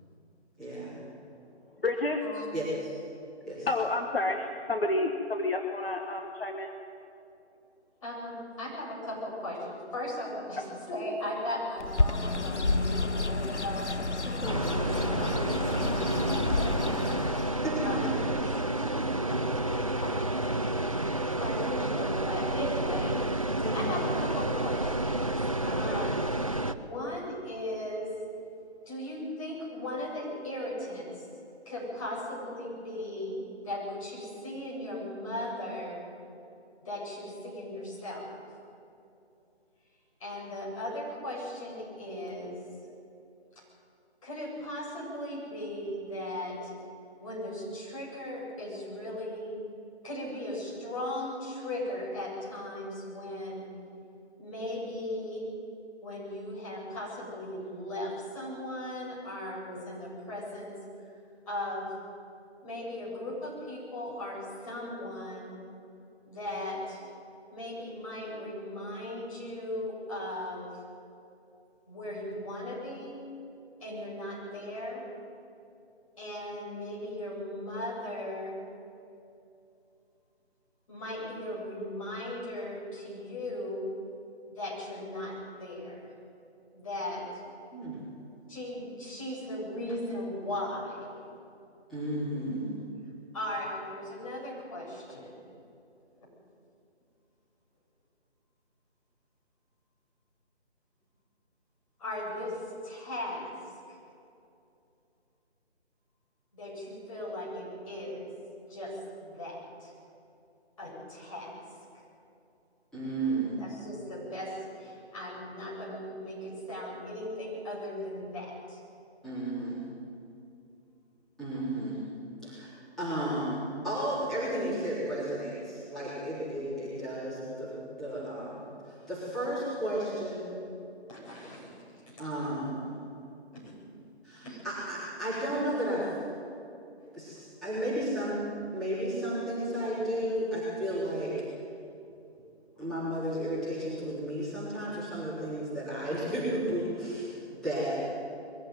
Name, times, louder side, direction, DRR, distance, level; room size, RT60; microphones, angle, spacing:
voice 1, 0.6-1.0 2.5-2.9 3.5-3.7 17.2-17.3 17.6-18.1 23.6-23.8 25.8-26.0 87.7-88.0 91.9-92.7 112.9-113.6 119.2-119.8 121.4-122.0 122.4-122.7 123.0-130.5 132.2-132.9 134.2-136.1 137.1-138.4 138.7-141.3 142.8-148.0, right 1 dB, ahead, -13 dB, 3.9 m, -33 dB
voice 2, 1.8-2.2 3.7-6.7, left 2 dB, 55° left, 4 dB, 1.6 m, -29 dB
voice 3, 8.0-17.2 17.8-18.9 19.3-19.4 19.7-23.2 23.7-26.2 26.7-28.1 28.9-31.3 31.6-36.0 36.8-38.3 40.2-42.6 44.2-46.8 47.2-49.6 50.0-53.7 54.4-55.4 56.0-60.7 61.5-61.9 62.6-65.6 66.2-67.0 67.5-70.7 71.9-73.1 73.8-75.0 76.2-78.5 80.9-83.9 84.5-86.1 86.7-87.2 88.5-91.2 93.3-95.3 102.0-103.5 106.5-108.3 108.7-109.9 110.8-111.6 111.9-112.0 113.6-118.8 131.1-132.2 133.5-133.7 134.4-134.6, left 1 dB, 30° left, -5 dB, 7.8 m, -38 dB
Bird, 11.8-17.7, left 3 dB, 85° left, 1.1 m, -30 dB
sound 1, 14.4-26.7, right 1 dB, 30° right, 0.5 m, -30 dB
22.5 x 15.5 x 9.4 m, 2.7 s
figure-of-eight pair, 155°, 34 cm